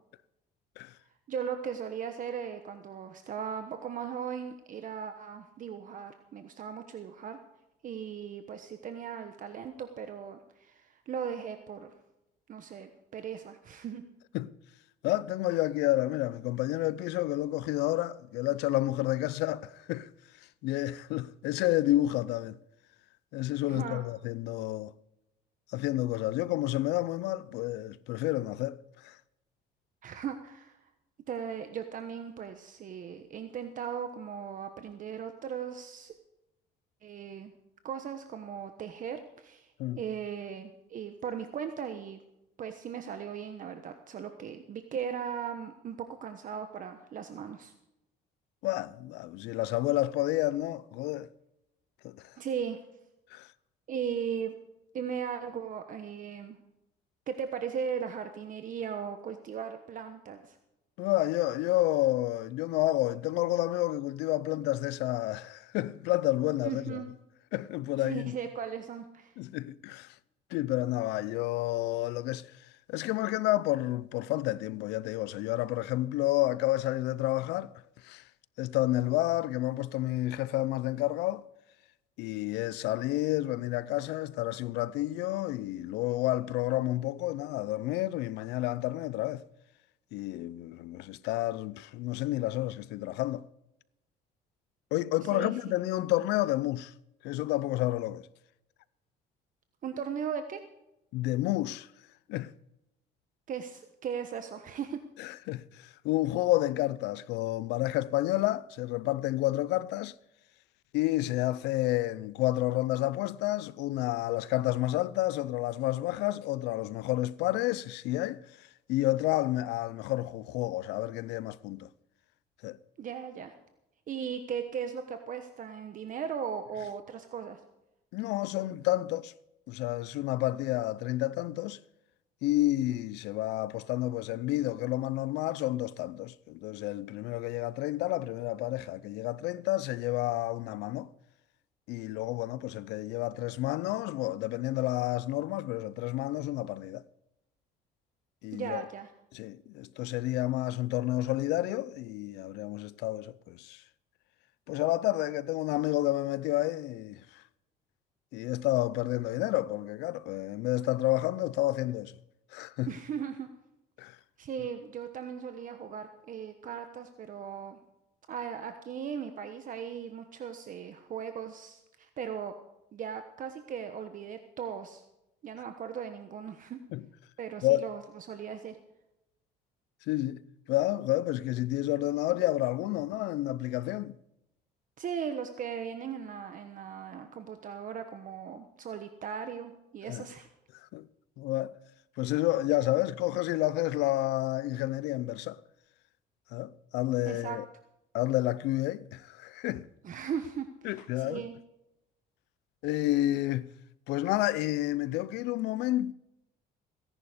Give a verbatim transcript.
Yo lo que solía hacer eh, cuando estaba un poco más joven era dibujar, me gustaba mucho dibujar y pues sí tenía el talento, pero lo dejé por, no sé, pereza. Ah, tengo yo aquí ahora, mira, mi compañero de piso que lo he cogido ahora, que lo ha hecho la mujer de casa, y eh, ese dibuja también. Ese suele estar Ajá. haciendo, haciendo cosas. Yo como se me da muy mal, pues prefiero no hacer. Te- Yo también pues eh, he intentado como aprender otras eh, cosas como tejer Mm. eh, y por mi cuenta y pues sí me salió bien, la verdad, solo que vi que era un poco cansado para las manos. Bueno, si las abuelas podían, ¿no? Joder. Sí, y dime algo, eh, ¿qué te parece de la jardinería o cultivar plantas? Ah, yo, yo, yo no hago. Tengo algún amigo que cultiva plantas de esas, plantas buenas de esas, Ujú. por Sí, aquí. sé cuáles son. Sí, sí, pero nada, yo lo que es, es que más que nada por, por falta de tiempo, ya te digo. O sea, yo ahora, por ejemplo, acabo de salir de trabajar, he estado en el bar, que me ha puesto mi jefe además de encargado, y es salir, venir a casa, estar así un ratillo, y luego igual programa un poco, y nada, dormir, y mañana levantarme otra vez. Y pues estar, pf, no sé ni las horas que estoy trabajando. Hoy, hoy, por Sí, ejemplo, he sí. tenido un torneo de mus, que eso tampoco sabré lo que es. ¿Un torneo de qué? De mus. ¿Qué es, qué es eso? Un juego de cartas con baraja española, se reparten cuatro cartas y se hacen cuatro rondas de apuestas, una a las cartas más altas, otra a las más bajas, otra a los mejores pares, si hay, y otra al, me- al mejor ju- juego, o sea, a ver quién tiene más puntos. Sí. Ya, ya. ¿Y qué, qué es lo que apuestan? ¿En dinero o, o otras cosas? No, son tantos, o sea, es una partida a treinta tantos y se va apostando pues en Vido, que es lo más normal, son dos tantos. Entonces el primero que llega a treinta, la primera pareja que llega a treinta se lleva una mano. Y luego, bueno, pues el que lleva tres manos, bueno, dependiendo de las normas, pero eso, tres manos, una partida. Y yo, Ya, ya. sí, esto sería más un torneo solidario y habríamos estado eso, pues, pues a la tarde, que tengo un amigo que me metió ahí y, y he estado perdiendo dinero, porque claro, eh, en vez de estar trabajando, estaba haciendo eso. Sí, yo también solía jugar eh, cartas, pero a- aquí en mi país hay muchos eh, juegos, pero ya casi que olvidé todos. Ya no me acuerdo de ninguno, pero sí Joder, lo, lo solía hacer. sí, sí. Claro, joder, pues que si tienes ordenador ya habrá alguno, ¿no? En la aplicación. Sí, los que vienen en la, en la computadora como solitario y eso sí. Bueno, pues eso, ya sabes, coges y le haces la ingeniería inversa. Claro, hazle, Exacto. hazle la Q A. Claro. Sí. Eh, pues nada, eh, me tengo que ir un momento.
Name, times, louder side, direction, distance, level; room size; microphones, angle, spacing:
voice 1, 1.3-7.4 7.8-11.9 12.5-14.0 23.7-24.0 30.0-30.8 31.3-36.1 37.0-37.5 37.8-39.7 40.0-42.2 42.6-47.7 52.4-52.8 53.9-54.5 54.9-56.6 57.3-60.6 66.6-67.1 68.0-69.3 95.3-95.5 99.8-100.6 103.5-105.0 123.0-123.5 124.1-127.6 148.5-149.1 162.9-163.5 164.4-167.8 168.3-172.5 172.9-175.0 175.4-176.8 177.4-178.0 178.3-178.8 185.0-190.5 197.2-197.6 200.0-201.5, right 7 dB, 50° right, 1.1 m, -38 dB
voice 2, 15.0-20.1 20.6-22.6 23.3-24.9 25.7-29.2 39.8-40.0 48.6-51.3 52.0-52.4 53.3-53.5 61.0-67.0 67.5-68.4 69.4-70.1 70.5-72.5 72.9-77.7 78.0-78.2 78.6-81.4 82.2-89.4 90.1-93.4 94.9-96.9 97.2-98.3 101.1-101.9 102.3-102.5 105.2-110.1 110.9-121.9 122.6-122.8 128.1-129.3 129.7-131.8 132.4-141.1 141.9-147.0 148.4-148.9 149.3-153.8 154.7-157.4 158.3-162.1 162.5-162.9 164.0-164.2 176.9-177.1 177.6-177.9 180.1-180.4 180.7-184.2 190.1-190.3 190.9-191.1 191.4-191.8 192.2-195.6 196.5-197.7 198.1-199.9 200.8-201.4 202.8-203.7 204.1-206.1, left 16 dB, 90° left, 0.6 m, -30 dB
16.5 x 11.0 x 5.1 m
cardioid pair, 110°, 17 cm